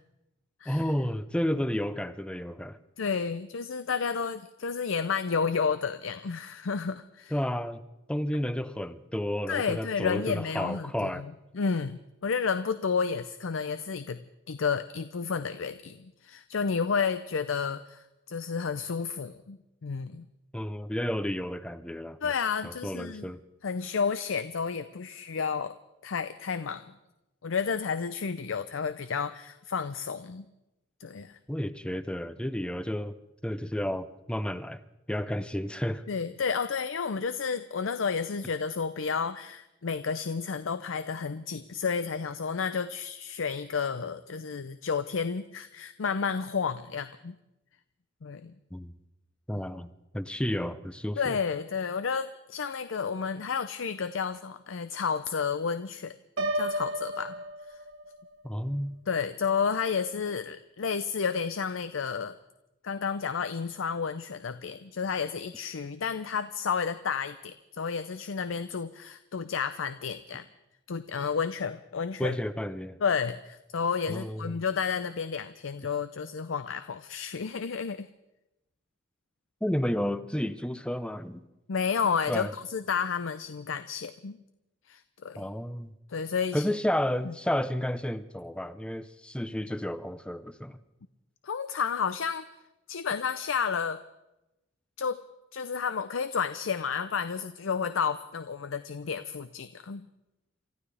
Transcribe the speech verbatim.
哦，这个真的有感，真的有感。对，就是大家都就是也慢悠悠的这样。对啊，东京人就很多，然后大家对对，人也走的真的没有很多。好快。嗯，我觉得人不多也是可能也是一个一个一部分的原因，就你会觉得就是很舒服。嗯，嗯，比较有旅游的感觉啦，哈，对啊，享就受人生。是很休闲，之后也不需要太太忙。我觉得这才是去旅游才会比较放松。对啊，我也觉得，就是旅游就真的就是要慢慢来，不要赶行程。对对哦对，因为我们就是我那时候也是觉得说不要每个行程都排得很紧，所以才想说那就去选一个就是九天慢慢晃这样。对嗯，对啊，很去哦，很舒服。对对，我觉得像那个我们还有去一个叫什么，哎，草泽温泉，诶叫草泽吧？哦，对，走它也是类似，有点像那个刚刚讲到银川温泉那边，就是它也是一区，但它稍微再大一点。走也是去那边住度假饭店这样，度呃温泉温温泉，泉饭店。对，走也是我们嗯，就待在那边两天就，就是晃来晃去。那你们有自己租车吗？没有哎、就都不然，是搭他们新干线。对哦，对，所以可是其下了下了新干线怎么办？因为市区就只有公车，不是吗？通常好像基本上下了就就是他们可以转线嘛，要不然就是就会到那个我们的景点附近啊。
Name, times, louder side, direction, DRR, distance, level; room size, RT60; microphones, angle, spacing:
voice 1, 0.7-2.8 7.3-7.8 8.1-11.2 20.5-22.3 22.6-23.4 31.5-33.1 33.4-34.8 35.1-36.1 48.7-48.9 49.5-51.4 58.4-58.9 72.2-73.0 74.1-74.5 79.6-81.4 82.3-82.5 85.4-85.9 86.5-90.8, equal, 5° left, 13 dB, 0.6 m, -31 dB
voice 2, 3.0-7.3 9.5-14.2 14.5-20.3 22.2-23.3 23.6-25.7 26.0-26.9 27.4-30.4 31.0-31.4 36.1-47.4 48.2-48.5 51.2-57.4 57.7-57.8 59.1-62.4 62.8-70.4 70.9-72.3 73.0-78.1 81.7-84.4 84.9-85.5 86.1-86.7 87.2-87.3 91.4-92.5 92.9-94.0 95.0-95.2 95.5-100.1, left 6 dB, 80° left, 12 dB, 0.6 m, -31 dB
Piano, 56.4-58.3, equal, 75° right, 1.7 m, -32 dB
29.5 x 14.5 x 3.4 m, 0.95 s
head